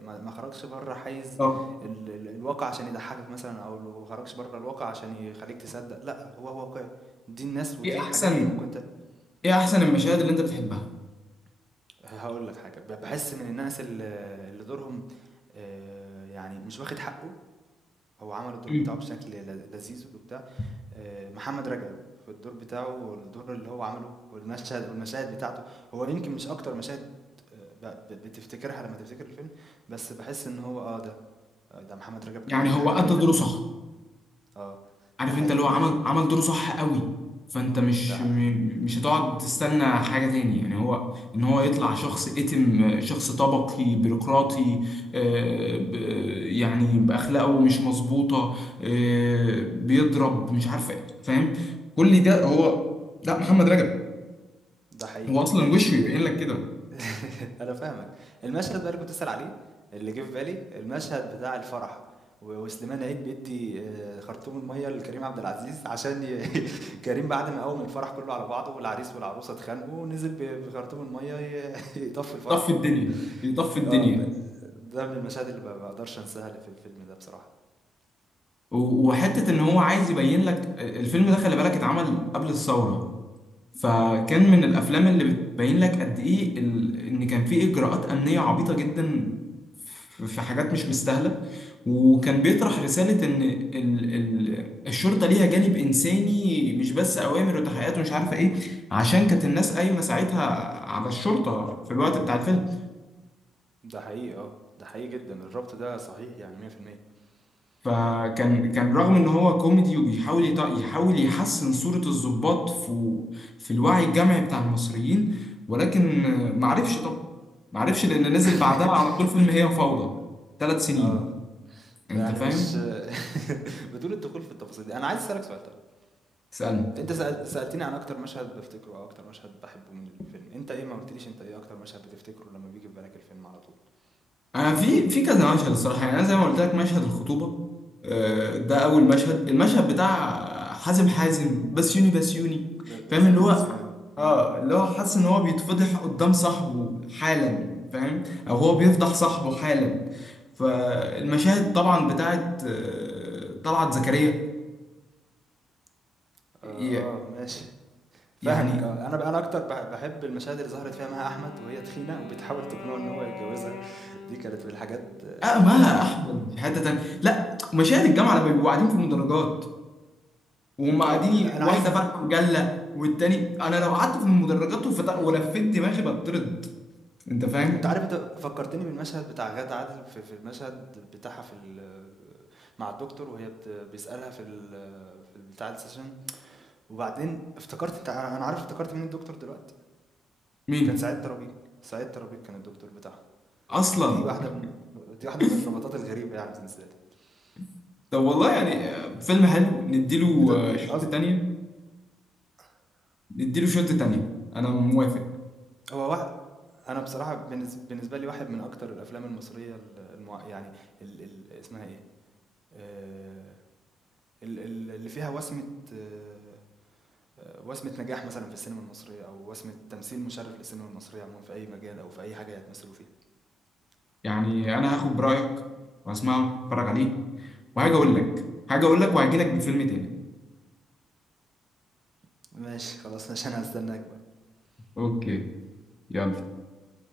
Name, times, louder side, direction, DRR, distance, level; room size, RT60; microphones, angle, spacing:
voice 1, 0.0-1.4 1.8-6.9 7.3-8.8 12.0-17.3 18.2-21.9 22.3-27.1 27.5-31.2 31.7-33.5 34.6-34.8 35.3-35.6 38.0-38.4 54.9-55.3 55.6-56.0 56.9-59.5 59.9-62.0 62.4-73.5 73.8-74.3 74.7-77.5 103.8-104.5 104.8-107.0 118.4-119.5 120.9-121.3 121.7-125.6 126.9-133.6 142.8-143.9 156.6-157.7 158.1-166.0 171.1-171.9 177.7-189.6 190.8-191.5 191.8-193.2 194.0-196.9 197.2-197.6 200.3-201.1 202.6-202.7 205.9-206.3 206.8-212.0 212.7-213.6 214.4-216.6 217.4-223.0 232.5-234.1, right 3 dB, 40° right, 7 dB, 0.4 m, -35 dB
voice 2, 7.8-8.5 9.4-10.8 18.7-18.8 32.5-33.6 35.2-37.1 37.5-41.0 41.3-52.8 53.2-53.9 55.3-56.6 72.5-73.1 73.4-74.2 78.7-83.0 83.8-89.4 89.9-102.7 107.8-117.2 117.7-120.1 120.6-121.2 122.1-122.7 126.5-126.9 134.5-137.5 138.0-143.6 144.2-150.3 150.6-154.4 156.7-157.0 158.4-158.8 165.4-167.5 167.7-169.5 170.8-176.5 177.3-177.8 190.7-190.9 193.7-194.2 195.4-195.6 198.1-200.8 201.1-201.4 203.3-204.3 204.5-205.2 224.2-225.5 226.1-227.1 227.8-228.3 228.7-230.1 235.0-235.4 236.1-236.4, left 1 dB, 25° left, 5 dB, 0.5 m, -23 dB
Wind instrument woodwind instrument, 160.8-165.8, left 3 dB, 85° left, 0.4 m, -42 dB
7.3 x 3.2 x 2.3 m, 1.2 s
cardioid pair, 90°, 0 cm